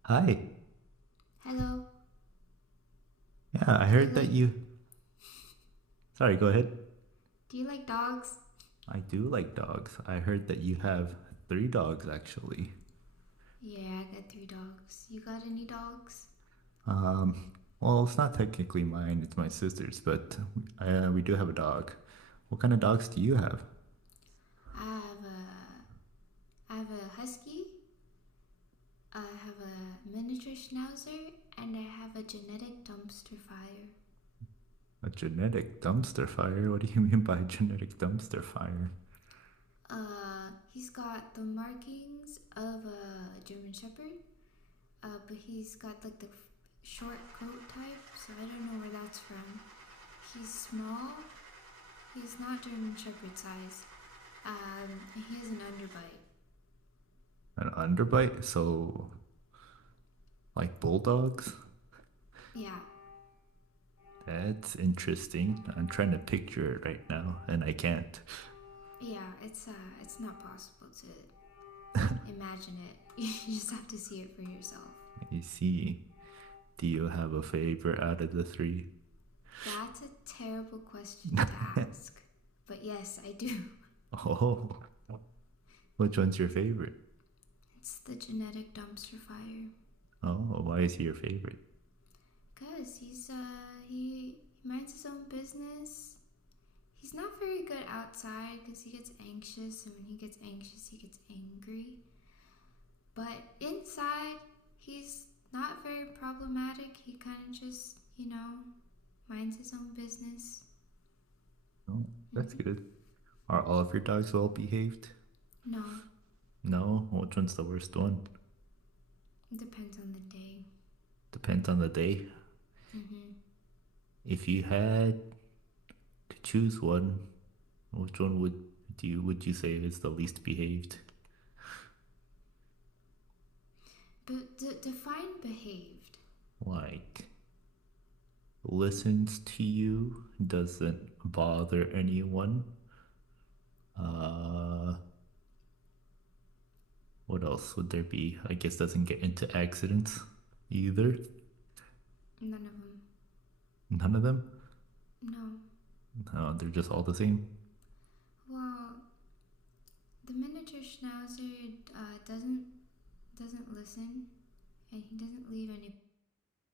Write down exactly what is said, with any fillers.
Hi. Hello. Yeah, I Do you heard that like you. Sorry, go ahead. do you like dogs? I do like dogs. I heard that you have three dogs actually. Yeah, I got three dogs. You got any dogs? Um, well, it's not technically mine, it's my sister's, but uh, we do have a dog. What kind of dogs do you have? I have a I have a husky, I have a miniature schnauzer, and I have a genetic dumpster fire. A genetic dumpster fire? What do you mean by genetic dumpster fire? Uh, he's got the markings of a German Shepherd, uh, but he's got like the f- short coat type, so I don't know where that's from. He's small. He's not German Shepherd size. Um, and he has an underbite. An underbite? So, like bulldogs? Yeah. That's interesting. I'm trying to picture it right now, and I can't. Yeah, it's uh, it's not possible to imagine it. You just have to see it for yourself. I see. Do you have a favorite out of the three? That's a terrible question to ask. But yes, I do. Oh, which one's your favorite? It's the genetic dumpster fire. Oh, why is he your favorite? Cause he's uh he minds his own business. He's not very good outside because he gets anxious, and when he gets anxious, he gets angry. But inside, he's not very problematic. He kind of just, you know, minds his own business. Oh, that's hmm good. Are all of your dogs well behaved? No, No? Which one's the worst one? it depends on the day. Depends on the day. hmm If you had to choose one, which one would do you would you say is the least behaved? But d- define behaved. Like listens to you, doesn't bother anyone. Uh, what else would there be? I guess doesn't get into accidents either. None of them. None of them? No. No, they're just all the same. Well, the miniature schnauzer uh, doesn't doesn't listen, and he doesn't leave any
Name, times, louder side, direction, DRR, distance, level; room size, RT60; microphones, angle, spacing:
voice 1, 0.0-0.4 3.5-4.5 6.2-6.7 8.9-11.2 11.5-12.7 16.9-17.4 17.8-22.3 22.6-23.7 24.7-24.8 35.0-38.9 57.6-59.1 59.6-59.7 60.6-62.0 62.3-62.5 64.3-68.5 71.9-72.2 75.3-76.0 76.3-76.5 76.8-78.9 79.5-79.8 81.2-81.5 81.8-81.9 84.1-84.8 85.1-85.2 86.0-86.9 90.2-91.6 111.9-112.1 112.4-112.8 113.5-115.1 116.6-118.2 121.4-122.4 124.2-125.2 126.4-127.2 127.9-128.6 129.0-131.0 131.6-131.9 136.7-137.3 138.6-141.0 141.2-142.6 144.0-145.0 147.3-150.3 150.7-151.2 151.8-151.9 153.9-154.4 156.1-157.4, right 5 dB, 60° right, 13 dB, 0.3 m, -31 dB
voice 2, 1.4-1.8 4.0-4.3 5.2-5.5 7.5-8.3 13.6-16.2 24.7-25.8 26.7-27.7 29.1-31.3 31.6-33.9 39.9-44.1 45.0-46.3 46.8-49.6 50.2-51.2 52.1-53.8 54.4-56.2 62.5-62.8 69.0-71.2 72.2-74.9 79.6-81.8 82.7-83.7 85.7-85.8 87.8-89.7 92.6-96.1 97.0-101.9 103.2-104.4 104.8-105.2 105.5-107.9 108.2-108.7 109.3-110.6 112.3-112.6 115.6-116.0 119.5-120.6 122.9-123.3 133.8-136.0 152.4-153.0 155.2-155.6 158.5-159.0 160.3-162.6 163.4-164.2 164.9-165.9, left 3 dB, 60° left, 7 dB, 0.6 m, -42 dB
Car / Engine starting, 47.0-56.2, right 2 dB, 85° right, 1.2 m, -55 dB
sound 1, 62.5-63.6 64.0-64.8 65.3-66.4 67.0-67.8 68.3-69.6 70.0-70.8 71.3-72.4 73.0-73.9 74.4-75.7 76.1-76.6, left 6 dB, 90° left, 1.0 m, -55 dB
10.5 x 4.0 x 2.8 m, 0.81 s
head